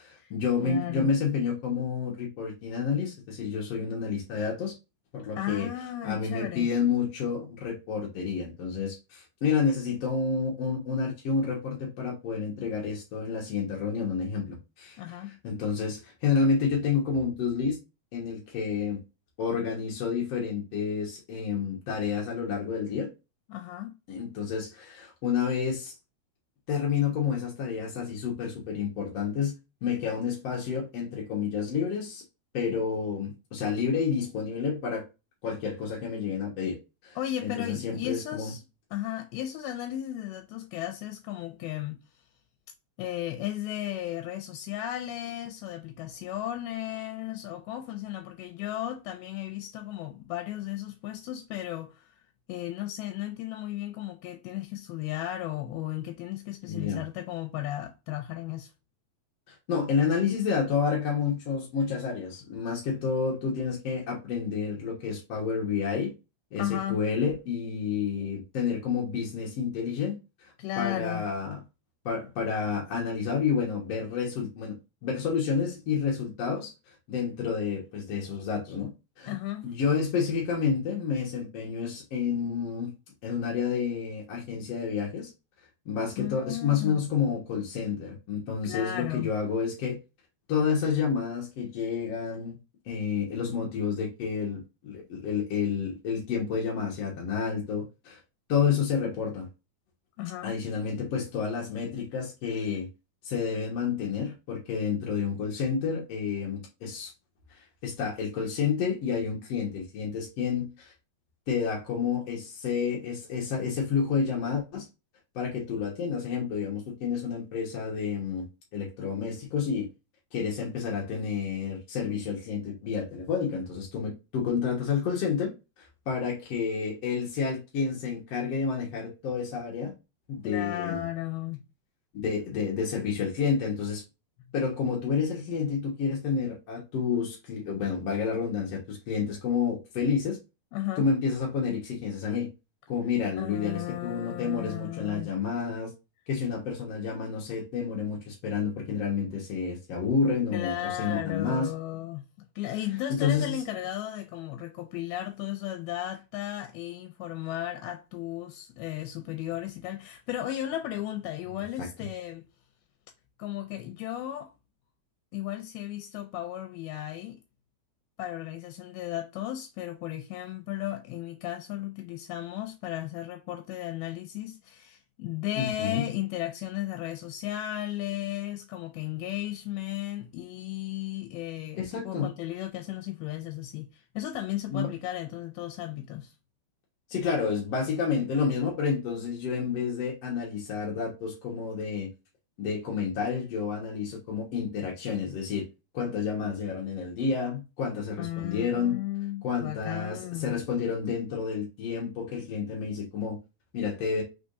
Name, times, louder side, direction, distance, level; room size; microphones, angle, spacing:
voice 1, 0.0-4.7 5.1-5.7 6.0-15.0 15.4-17.8 18.1-19.0 19.4-23.1 24.1-25.9 26.7-29.5 29.8-32.2 32.5-35.0 35.4-36.8 37.0-38.5 56.7-57.0 59.5-66.1 66.5-70.2 70.8-71.6 72.1-74.8 75.0-76.7 77.1-78.9 79.2-79.3 79.6-82.9 83.2-85.3 85.9-90.0 90.5-92.6 92.9-98.2 98.5-99.5 100.4-102.9 103.2-107.1 107.5-110.9 111.5-114.9 115.4-118.4 118.7-119.9 120.3-125.5 126.1-129.9 130.3-131.1 132.1-134.0 134.5-140.4 141.0-142.5 142.9-145.9 146.3-151.7 153.2-153.6 161.5-161.9 175.5-176.1 181.8-182.3 184.7-184.9 187.1-192.1 192.6-195.7 195.9-199.0 199.4-203.4 203.7-204.2, left 6 dB, 60° left, 1.8 m, -29 dB
voice 2, 0.6-1.1 5.4-6.7 15.0-15.4 23.5-24.0 37.2-38.6 38.9-42.0 43.0-52.2 52.5-58.7 66.6-67.0 70.6-71.2 79.3-79.7 86.2-87.0 88.6-89.3 100.2-100.6 130.4-131.6 140.7-141.1 143.4-145.3 150.5-162.4 163.4-164.5 165.3-167.4 168.2-186.4 198.2-200.6, left 13 dB, 85° left, 2.5 m, -35 dB
5.6 x 3.5 x 2.6 m
omnidirectional pair, 4.4 m